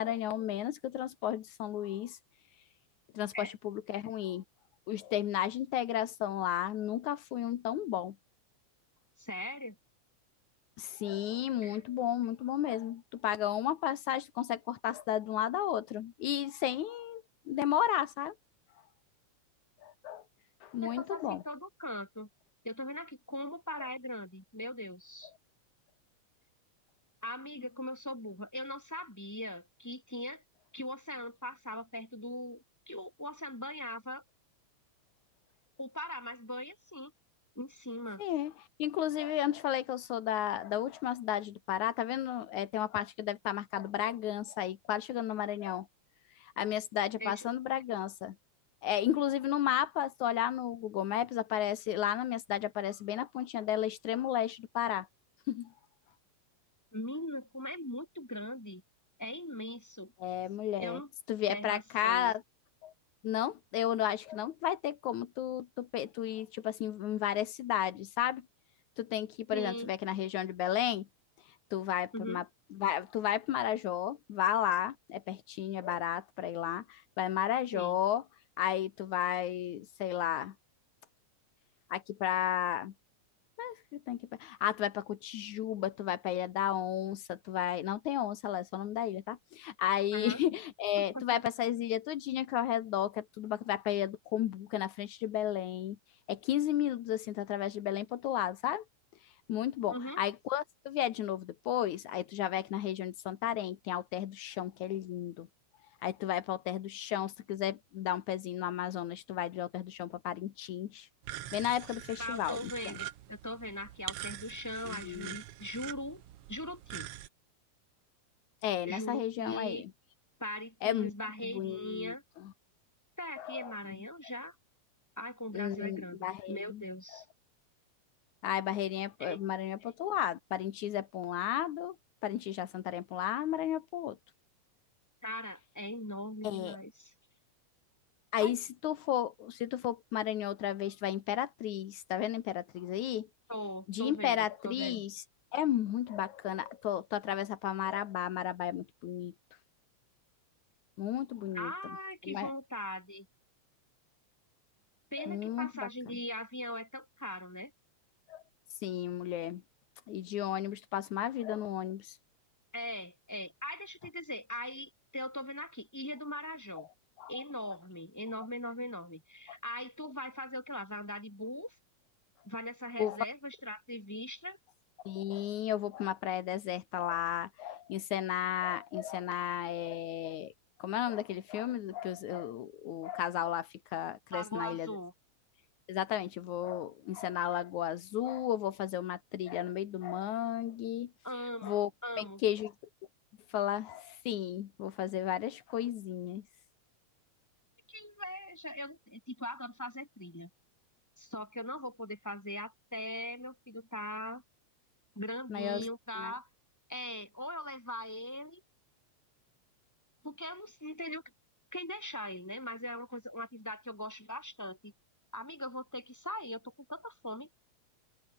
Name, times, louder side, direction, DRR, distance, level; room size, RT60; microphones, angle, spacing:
voice 1, 0.0-2.2 3.1-4.4 4.9-8.2 10.8-17.2 17.5-18.3 19.8-20.2 20.6-21.4 38.2-38.5 38.8-45.9 46.4-48.4 48.8-55.1 55.5-55.7 60.2-61.0 61.3-62.3 62.8-62.9 63.2-68.4 69.0-71.1 71.7-72.4 72.7-78.2 78.6-80.5 81.9-82.9 83.6-96.0 96.3-98.8 99.5-105.5 106.0-111.1 111.5-112.7 114.9-115.4 118.6-119.9 120.8-121.1 121.4-122.1 123.4-123.7 125.5-126.8 127.1-127.2 128.4-132.0 132.2-134.2 136.4-136.8 138.3-143.3 143.9-145.2 145.5-149.3 151.0-151.7 152.2-152.5 155.2-156.2 158.3-158.4 158.8-159.6 160.1-162.2 167.2-167.3 173.0-173.2 175.0-180.5 180.8-184.9 185.9-191.1 191.6-191.9 192.2-192.7 193.5-196.4 205.5-205.8 206.2-206.3, left 12 dB, 80° left, 2.6 m, -33 dB
voice 2, 9.2-9.8 11.6-11.8 20.8-22.3 22.6-25.3 27.2-30.4 30.7-34.2 35.8-37.1 37.6-38.2 47.2-47.4 56.9-58.8 59.2-60.1 60.8-61.1 61.5-62.3 69.5-69.9 72.1-72.4 77.7-78.0 90.1-90.4 91.1-91.4 99.9-100.2 112.2-116.2 116.5-117.1 118.8-119.8 120.4-122.2 123.2-124.5 125.2-127.3 129.2-129.4 135.2-137.1 138.4-138.6 143.5-144.4 144.6-145.0 151.5-153.3 155.1-157.7 162.7-166.9 167.3-171.7 172.4-174.6 184.3-185.1 191.2-192.4 197.9-200.5 201.2-204.4 205.2-206.5 206.9-208.6 210.2-211.2 211.7-214.9 215.3-217.5, left 1 dB, 5° left, 6.1 m, -40 dB
sound 1, 111.2-117.3, right 13 dB, 65° right, 1.6 m, -44 dB
open air
omnidirectional pair, 3.3 m